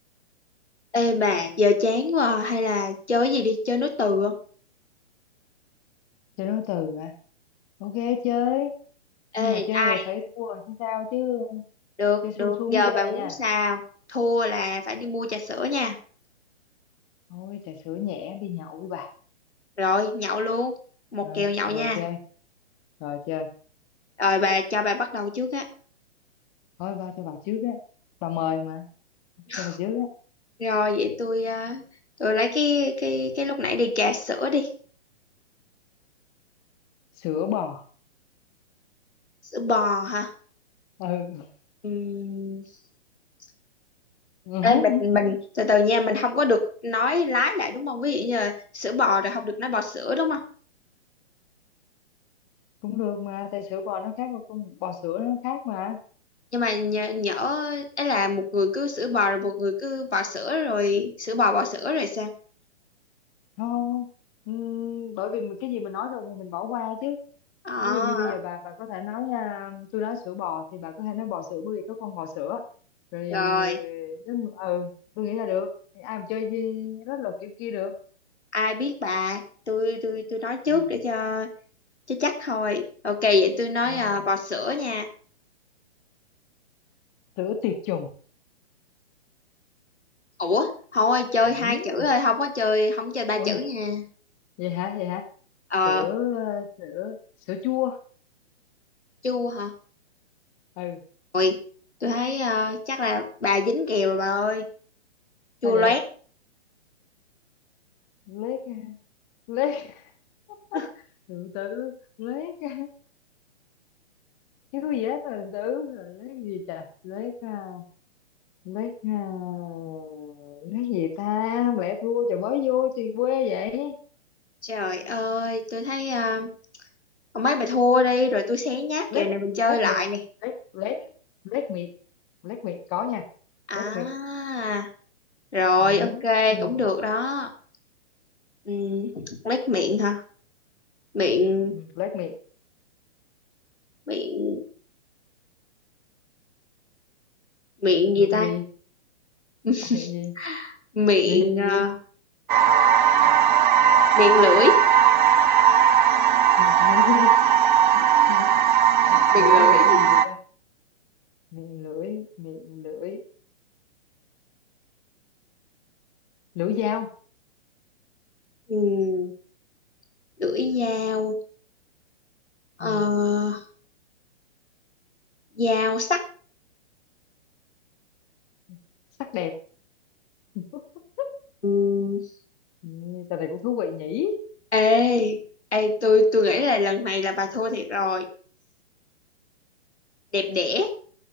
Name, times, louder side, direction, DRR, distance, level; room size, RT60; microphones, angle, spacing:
voice 1, 0.9-4.4 9.3-10.0 12.0-13.8 14.1-15.9 19.8-20.7 21.1-22.0 24.2-25.6 29.5-29.8 30.6-31.8 32.2-34.7 39.5-40.3 41.8-42.6 44.6-50.4 56.5-62.3 67.6-68.3 73.3-73.8 78.5-81.5 82.1-85.1 90.4-94.0 95.7-96.1 99.2-99.7 101.3-101.6 102.0-104.6 105.6-106.0 110.7-110.8 124.6-126.5 127.3-130.2 133.7-134.9 135.5-137.5 138.6-140.2 141.1-141.7 144.1-144.6 147.8-148.5 149.6-150.1 150.4-151.9 154.2-154.8 159.3-160.0 168.7-169.3 170.4-171.4 172.8-173.6 175.6-176.2 181.6-182.2 184.7-185.4 185.7-188.2 190.3-190.9, left 4 dB, 75° left, 6 dB, 3.3 m, -24 dB
voice 2, 6.4-7.1 7.8-8.7 9.4-11.6 12.2-13.3 17.3-19.1 21.2-22.2 23.0-23.5 26.8-27.8 28.2-28.9 29.6-30.1 37.2-37.8 41.0-41.5 44.5-45.0 52.8-56.0 63.6-64.1 64.5-67.2 67.8-72.6 73.1-75.7 75.9-77.9 80.7-80.9 83.9-84.3 87.4-88.1 91.5-92.1 93.4-93.6 94.6-95.2 95.8-97.2 97.5-98.0 100.8-101.0 105.6-105.9 108.3-109.0 109.5-110.1 110.7-110.8 111.3-112.9 114.7-117.8 118.6-123.9 129.1-129.3 129.6-130.0 130.4-131.1 131.4-131.9 132.4-133.2 133.7-134.1 135.8-136.8 141.7-142.3 148.2-148.6 149.9-150.3 151.3-151.8 156.6-157.3 158.3-158.5 159.1-160.4 161.5-163.2 166.5-167.1 172.8-173.1 178.7-178.8 179.2-179.5 180.5-180.8 181.2-181.3 182.8-184.3, left 10 dB, 25° left, 7 dB, 1.7 m, -30 dB
sound 1, 152.5-160.3, right 9 dB, 45° right, 1.2 m, -17 dB
14.0 x 11.0 x 5.3 m, 0.44 s
figure-of-eight pair, 120°, 34 cm